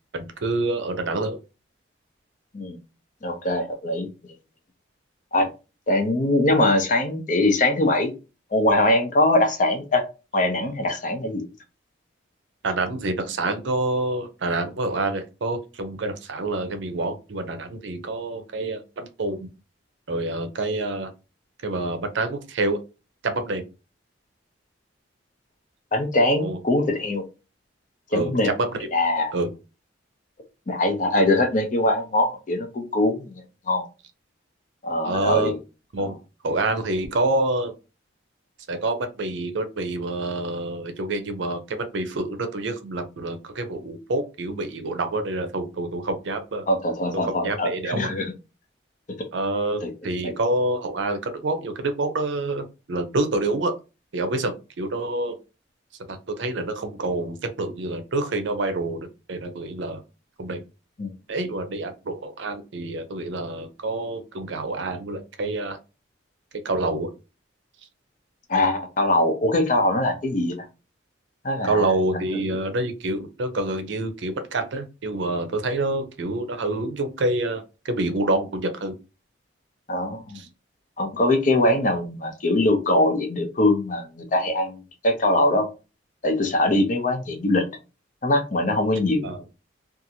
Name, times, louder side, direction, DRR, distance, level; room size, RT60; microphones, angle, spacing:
voice 1, 0.1-1.4 12.6-19.5 20.1-21.1 21.6-22.8 23.2-23.6 26.4-26.6 28.1-28.8 29.3-29.5 35.0-35.5 35.9-36.2 36.4-37.7 38.7-46.7 47.1-48.1 49.3-53.7 54.1-55.4 56.1-60.0 60.4-60.6 61.3-65.8 66.6-67.1 71.6-78.9 80.3-80.5 89.2-89.4, right 2 dB, 65° right, 8 dB, 0.5 m, -27 dB
voice 2, 3.2-4.1 5.3-5.5 5.9-8.1 8.5-10.0 10.3-11.4 25.9-27.2 28.1-28.5 28.9-29.3 30.7-33.8 34.8-35.6 36.0-36.1 46.7-48.3 49.8-49.9 50.2-50.3 61.0-61.1 68.5-70.6 71.4-72.0 79.9-80.4 81.0-85.7 86.2-87.6 88.2-89.3, left 1 dB, 40° left, 5 dB, 0.5 m, -22 dB
2.6 x 2.4 x 2.7 m, 0.30 s
head